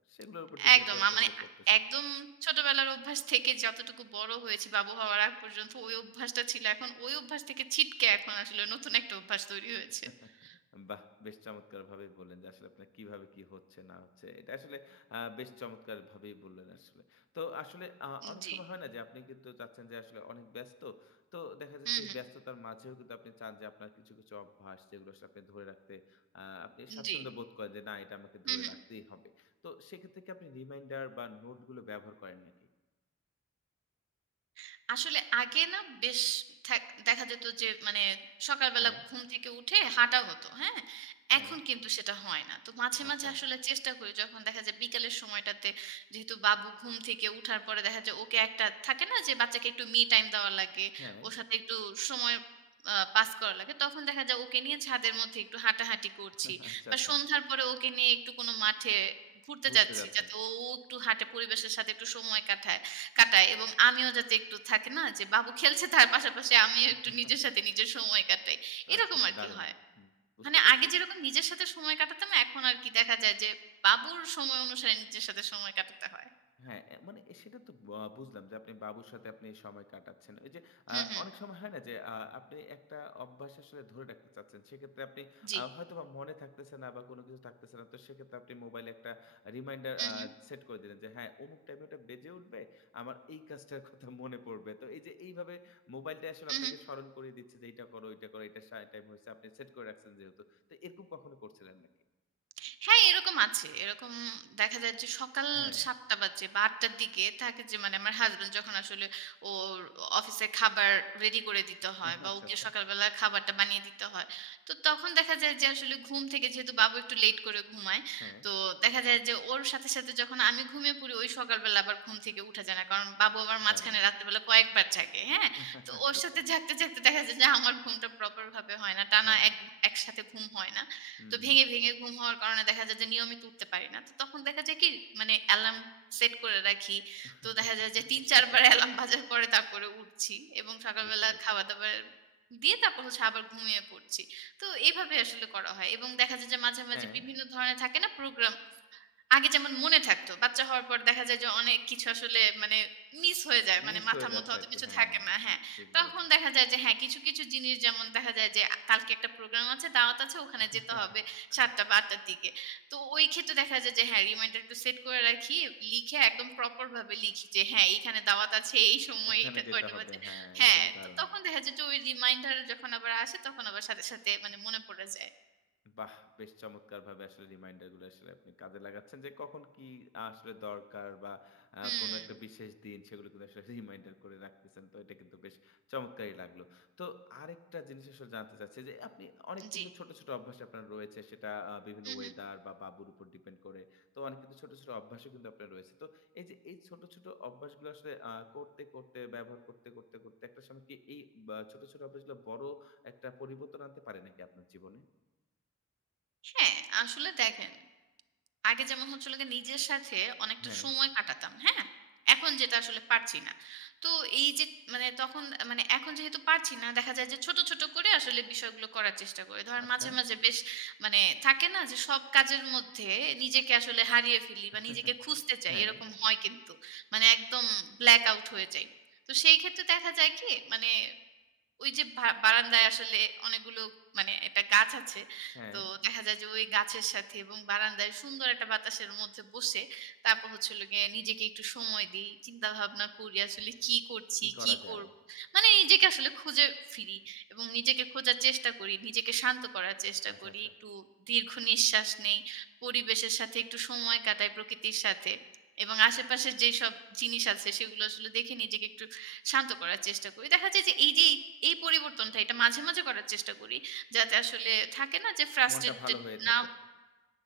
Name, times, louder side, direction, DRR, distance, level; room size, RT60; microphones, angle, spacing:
voice 1, 0.1-1.5 10.2-10.3 10.7-32.5 38.8-39.0 41.3-41.6 43.0-43.4 51.0-51.3 56.4-57.2 59.6-60.3 68.9-69.0 69.3-69.7 70.0-70.1 70.4-70.5 76.6-100.3 100.7-101.9 105.5-105.9 112.0-112.7 118.2-118.5 123.7-124.0 125.6-126.0 126.3-126.4 129.2-129.5 131.2-131.6 137.2-137.5 138.0-138.2 141.0-141.4 146.9-147.3 153.8-155.2 155.8-156.1 160.7-161.0 161.5-161.6 169.3-171.2 175.9-205.0 210.6-210.9 219.8-220.2 224.9-225.0 225.7-226.0 235.5-235.9 244.4-245.1 250.3-250.7 265.7-266.7, left 5 dB, 85° left, 13 dB, 0.5 m, -46 dB
voice 2, 0.6-1.3 1.7-10.1 18.2-18.6 21.9-22.2 26.9-27.2 28.5-28.8 34.6-36.8 37.1-52.4 52.8-59.1 59.5-59.9 60.3-69.7 70.4-73.5 73.8-76.2 80.9-81.2 85.5-85.6 90.0-90.2 96.5-96.7 102.6-129.5 129.8-134.0 134.3-135.9 136.1-142.1 142.5-147.0 147.2-148.6 149.3-154.6 154.9-169.8 170.2-170.9 171.2-175.3 181.8-182.2 189.7-189.8 192.1-192.3 206.4-207.7 208.6-211.8 212.3-228.9 229.3-231.1 231.8-245.0 245.3-254.5 254.8-255.4 255.8-265.9 266.4-266.7, right 10 dB, 80° right, 14 dB, 0.4 m, -30 dB
10.5 x 5.1 x 8.1 m, 1.2 s
head